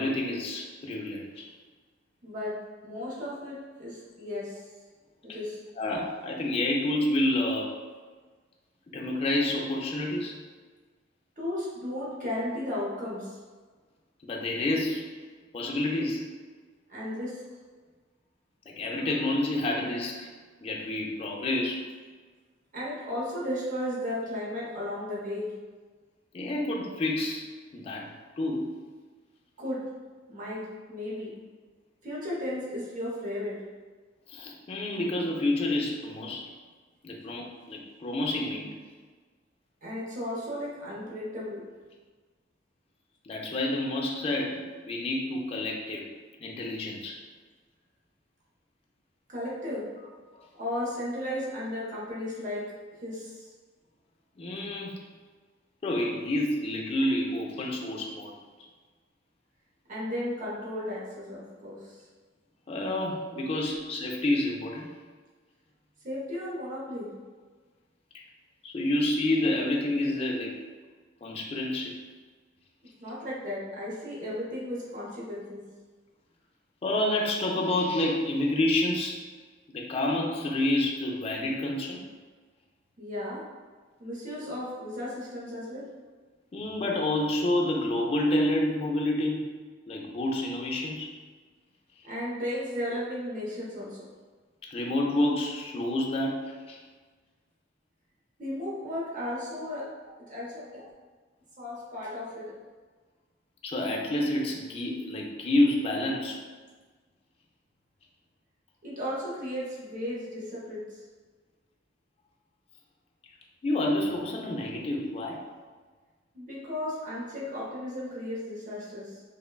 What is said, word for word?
Everything is prevalent. But most of it is yes, it is. Uh, I think A I tools will uh, democratize opportunities, Tools don't guarantee the outcomes but they raise possibilities. and risk. Like every technology had a risk, yet we progress. And it also destroys the climate along the way. A I could fix that too. Could, might, maybe. Future tense is your favorite. Hmm, because the future is promos, the prom, like promising me. And it's also like unpredictable. That's why the Musk said we need to collective intelligence. Collective or centralized under companies like his. Hmm, bro, he's literally open source mode. And then controlled access, of course. Uh, because safety is important. Safety or monopoly? So you see that everything is uh, like conspiracy. It's not like that. I see everything with consequences. Uh, let's talk about like immigrations. The Kamath raised a valid concern, Yeah, misuse of visa systems as well. mm, but also the global talent mobility, like boosts innovations. And trains developing nations also. Remote work slows that. Remote work also, it also like solves part of it. So at least it's gi- like gives balance. It also creates wage disciplines. You always focus on the negative. Why? Because unchecked optimism creates disasters.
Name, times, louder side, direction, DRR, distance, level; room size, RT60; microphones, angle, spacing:
voice 1, 0.0-1.5 5.8-7.8 8.9-10.4 14.2-15.1 15.5-16.3 18.7-20.3 20.6-21.9 26.3-27.5 27.7-28.7 34.3-36.5 37.0-38.7 43.2-46.0 46.4-47.2 50.3-50.4 54.4-55.0 55.8-58.3 62.7-64.9 68.6-70.6 71.2-72.0 76.8-79.2 79.7-82.0 86.5-89.4 89.9-91.1 94.7-96.8 103.6-106.4 113.6-115.4, left 1 dB, 30° left, -1 dB, 0.3 m, -29 dB
voice 2, 2.2-2.6 2.8-4.7 5.2-5.6 11.4-13.4 16.9-17.4 22.7-25.5 29.6-29.8 30.3-30.6 30.9-31.3 32.0-33.6 39.8-41.6 49.3-49.9 50.6-52.7 53.0-53.5 59.9-62.0 66.0-67.1 73.0-75.6 83.0-83.4 84.0-85.8 92.0-94.1 98.4-99.9 100.3-100.8 101.6-102.5 108.8-111.0 116.3-119.2, left 1 dB, 40° right, -6 dB, 0.7 m, -35 dB
3.0 x 2.1 x 2.2 m, 1.4 s
head